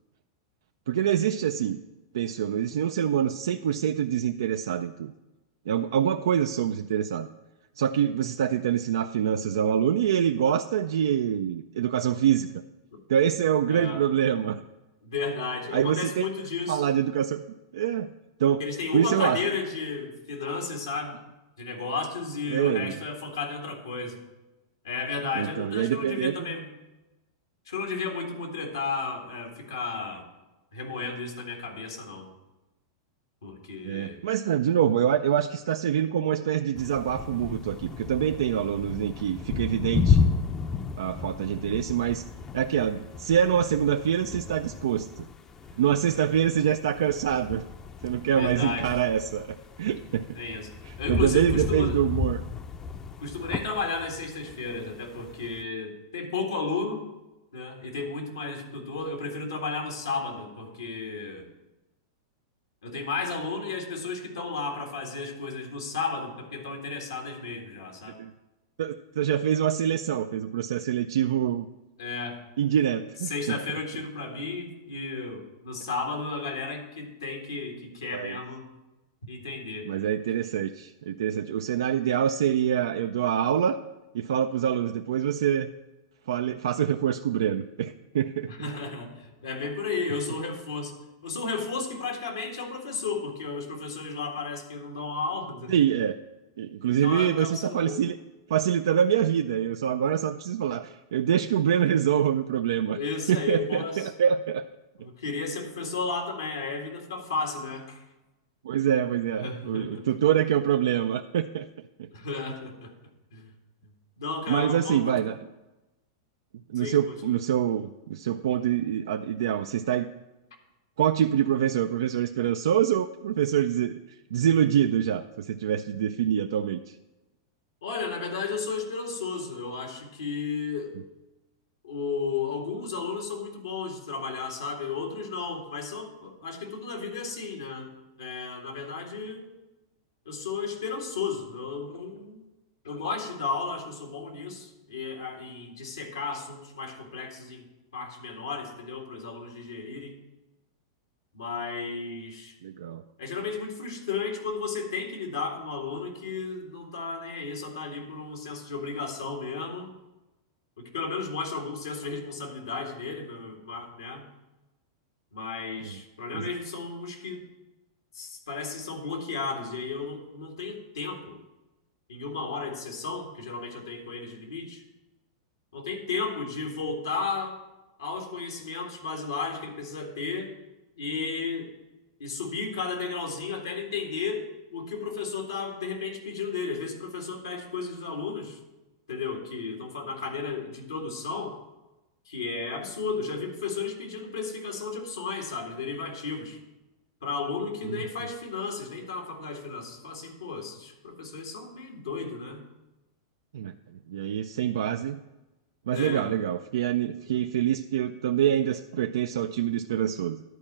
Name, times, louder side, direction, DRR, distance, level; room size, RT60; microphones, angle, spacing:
voice 1, 0.9-1.8 2.1-5.1 5.7-7.3 7.8-12.5 13.1-14.6 15.7-16.3 16.7-17.4 17.7-18.1 18.4-18.6 18.9-19.4 22.5-22.9 25.4-26.5 33.8-40.2 41.0-42.2 42.5-45.3 45.8-47.6 48.0-50.3 50.8-52.4 68.2-68.3 68.8-71.7 72.6-73.6 78.1-78.4 79.8-83.8 84.1-85.7 86.3-88.5 95.7-96.2 96.6-98.2 98.5-103.0 103.3-104.6 108.6-112.1 114.5-115.4 116.7-120.1 121.0-124.0 124.3-127.0 152.6-153.0 165.8-165.9 166.3-166.5 197.8-198.0 203.5-203.7 204.1-205.2 205.9-210.4, right 9 dB, 75° right, 7 dB, 0.3 m, -25 dB
voice 2, 13.7-14.0 15.0-16.8 18.6-21.2 21.6-24.2 24.8-26.7 27.6-30.2 30.7-32.3 33.4-34.2 48.3-48.9 50.3-50.7 51.0-52.0 53.2-57.1 57.5-61.5 62.8-68.2 72.0-72.4 73.2-78.7 79.2-79.9 88.5-90.9 91.2-95.7 96.9-98.0 102.9-104.1 105.0-108.0 109.3-110.2 112.1-112.9 113.3-113.5 114.2-115.3 116.7-117.4 127.8-131.0 131.8-139.5 140.2-142.4 142.8-147.6 147.9-150.2 151.3-152.5 153.2-159.9 160.8-164.3 165.3-167.5 168.1-171.4 172.1-174.8 175.7-177.6 178.0-180.5 181.0-181.7 182.2-188.6 189.1-191.6 192.3-196.6 197.2-202.6 205.9-206.3 207.2-207.3, left 4 dB, 90° left, 2 dB, 1.8 m, -33 dB
sound 1, 36.8-55.6, left 5 dB, 25° left, 0.5 m, -32 dB
11.0 x 4.4 x 7.2 m, 1.0 s
hypercardioid pair, 110°, 2 cm